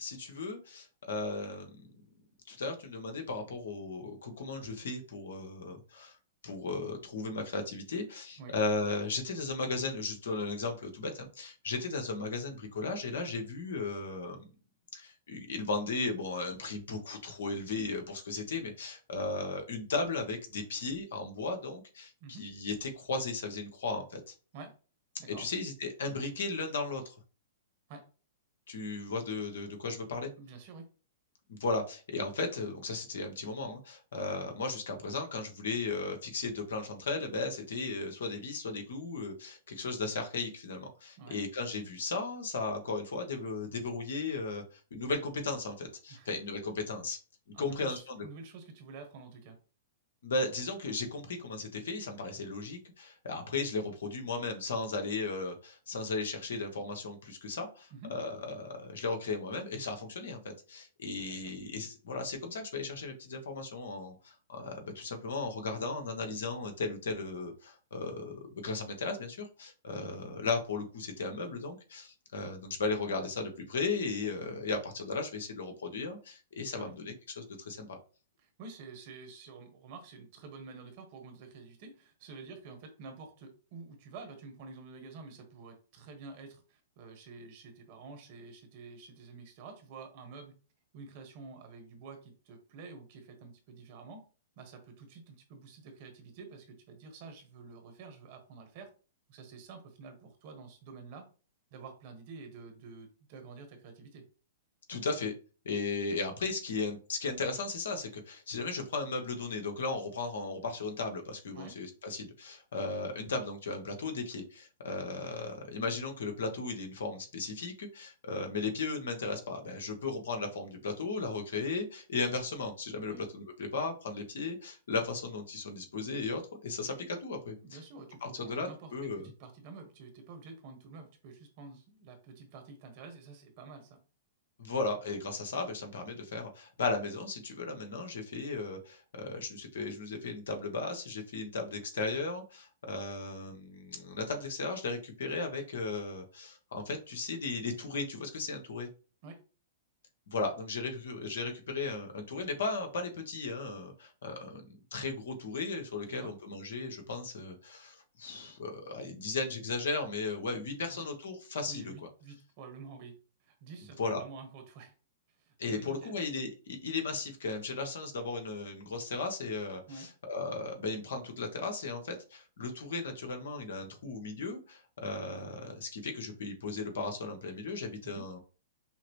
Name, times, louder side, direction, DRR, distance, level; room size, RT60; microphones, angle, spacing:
voice 1, 0.0-1.7 2.5-6.2 6.4-14.4 14.9-22.1 22.4-24.2 25.3-27.1 28.7-30.3 31.5-47.2 47.6-48.2 50.2-78.0 104.9-105.3 105.6-123.4 123.7-127.8 128.2-129.2 134.6-148.9 150.3-161.9 164.0-164.2 165.6-178.4, left 3 dB, 75° left, 5 dB, 1.1 m, -36 dB
voice 2, 30.4-30.9 41.2-41.4 46.1-46.3 47.5-49.6 57.9-58.1 61.3-61.5 76.7-77.0 78.4-90.5 90.9-94.2 94.6-98.9 99.3-101.3 101.7-104.2 111.5-111.8 123.1-123.2 127.6-134.0 149.2-149.4 156.0-156.3 160.8-161.0 161.7-164.9 165.4-166.1 169.9-170.1 178.0-178.3, right 4 dB, 50° right, 6 dB, 1.2 m, -49 dB
5.6 x 2.1 x 3.1 m, 0.36 s
hypercardioid pair, 125°, 0 cm